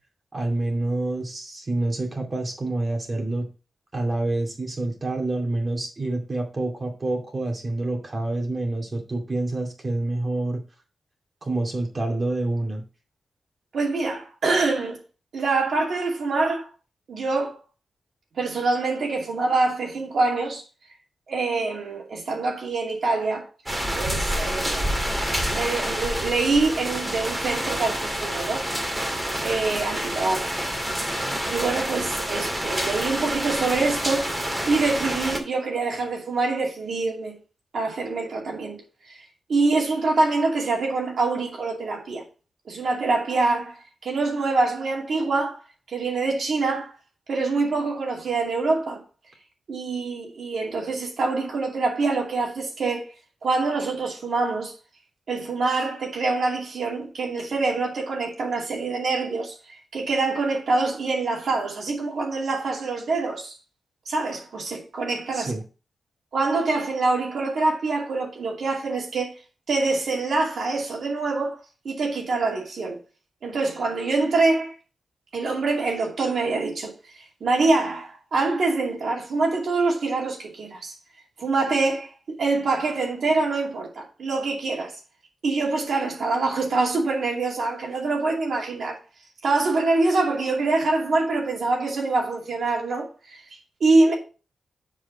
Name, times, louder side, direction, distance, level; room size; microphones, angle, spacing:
voice 1, 0.3-3.5 3.9-10.6 11.4-12.8 65.3-65.6, right 2 dB, 40° right, 2.4 m, -27 dB
voice 2, 13.7-15.0 15.3-16.7 17.1-17.6 18.4-20.6 21.3-23.5 23.9-25.0 25.4-28.6 29.1-30.6 31.5-34.3 34.7-37.4 37.7-39.2 39.5-42.2 42.7-45.6 45.9-46.9 47.3-49.0 49.7-53.1 53.4-54.7 55.3-63.5 64.1-65.5 66.3-69.3 69.7-71.6 71.8-73.0 73.4-74.7 75.3-76.9 77.4-80.9 81.4-85.0 85.4-89.0 89.4-94.1, right 3 dB, 75° right, 2.5 m, -25 dB
sound 1, 23.7-35.4, equal, 15° right, 2.0 m, -28 dB
7.4 x 4.8 x 4.1 m
wide cardioid pair, 90°, 0 cm